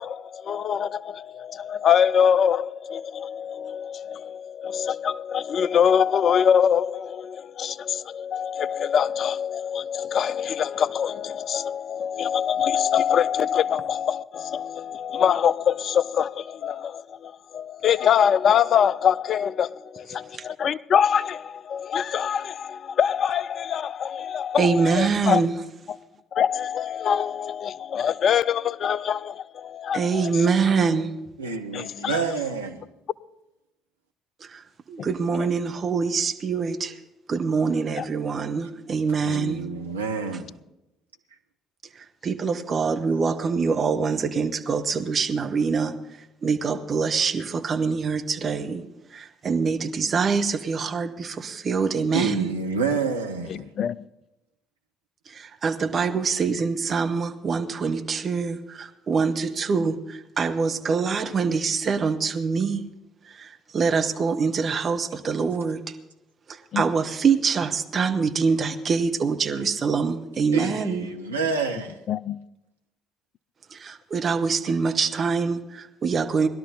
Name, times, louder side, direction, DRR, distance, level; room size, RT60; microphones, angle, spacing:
voice 1, 0.0-25.4 26.3-30.4 31.7-32.2 35.0-35.1 35.4-35.5 38.0-38.1 53.5-54.0 66.7-66.8 72.1-72.4, left 8 dB, 50° left, 20 dB, 0.4 m, -24 dB
voice 2, 24.6-25.5 29.9-31.1 34.4-37.0 37.3-39.6 42.0-45.9 46.4-48.8 49.1-52.5 55.3-62.8 63.3-65.9 66.5-71.1 73.7-76.5, right 5 dB, 40° right, 6 dB, 1.2 m, -25 dB
voice 3, 31.4-32.9 39.2-40.5 52.1-53.7 69.6-69.7 70.5-72.0, right 5 dB, 85° right, 4 dB, 0.9 m, -28 dB
20.0 x 12.0 x 4.0 m, 0.92 s
figure-of-eight pair, 50°, 0 cm